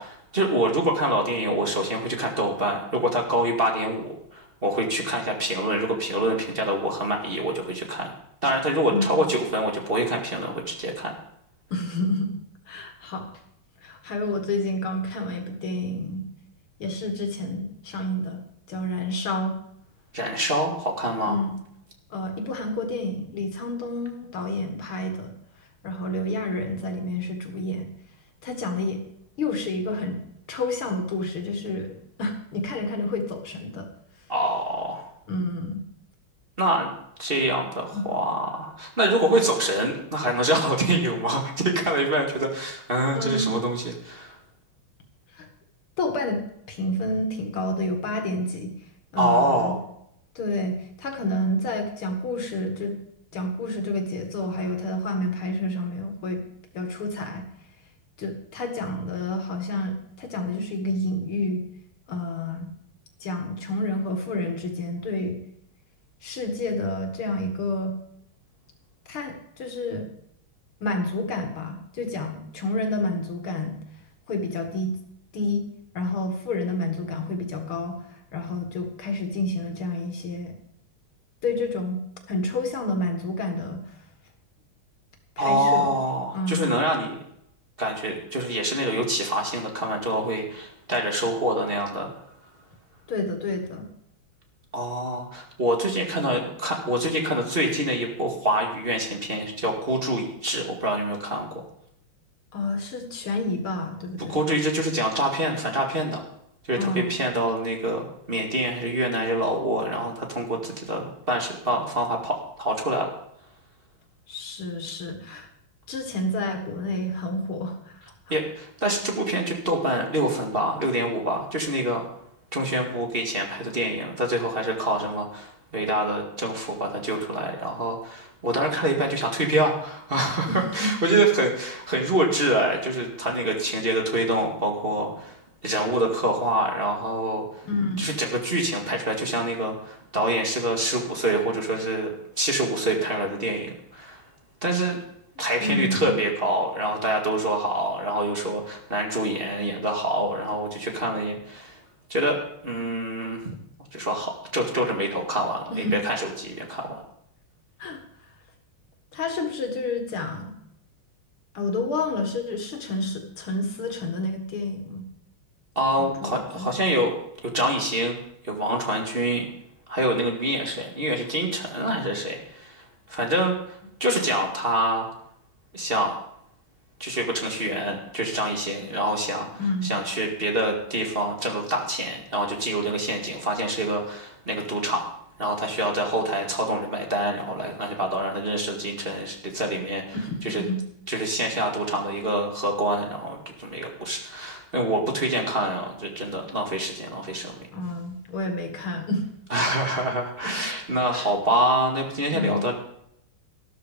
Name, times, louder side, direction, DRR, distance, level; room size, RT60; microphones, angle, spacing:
voice 1, 0.0-8.1 8.4-11.1 20.1-21.4 34.3-35.1 36.6-36.9 37.2-44.4 49.2-49.8 85.4-87.2 87.8-92.1 94.7-101.6 104.3-106.2 106.7-113.1 118.3-122.0 122.5-135.3 135.6-137.7 138.0-142.1 142.4-144.2 144.6-145.0 145.4-151.8 152.1-153.5 153.9-156.9 165.8-167.1 167.4-168.2 168.4-169.5 169.9-175.1 175.7-176.1 177.0-185.0 185.4-190.2 190.4-190.6 191.1-197.6 199.5-202.7, right 1 dB, 25° right, 2 dB, 2.3 m, -26 dB
voice 2, 8.9-9.3 11.7-12.4 12.7-13.3 13.8-16.2 16.8-18.4 18.7-19.6 21.3-21.5 22.1-25.3 25.8-27.9 28.4-29.0 29.4-30.2 30.5-33.9 35.3-35.8 37.9-38.1 39.3-39.4 43.1-43.5 45.3-45.5 46.0-48.8 49.1-49.8 50.4-53.0 53.3-56.4 56.7-57.5 58.2-61.7 62.1-62.7 63.2-65.4 66.2-67.9 69.1-70.1 70.8-73.8 74.3-75.0 75.3-75.6 75.9-80.6 81.4-82.0 82.3-84.0 85.4-86.0 86.3-86.7 93.1-93.9 102.5-104.4 106.8-107.1 114.3-115.5 115.9-118.3 130.5-130.9 137.6-138.1 145.6-146.1 155.7-156.0 157.8-158.0 159.1-160.5 161.5-165.1 166.0-166.7 179.6-179.9 190.2-190.8 197.7-199.3 199.8-199.9 200.6-200.7 201.1-201.3 202.3-202.6, left 2 dB, 85° left, 5 dB, 2.8 m, -29 dB
14.0 x 12.5 x 5.2 m, 0.74 s
omnidirectional pair, 2.3 m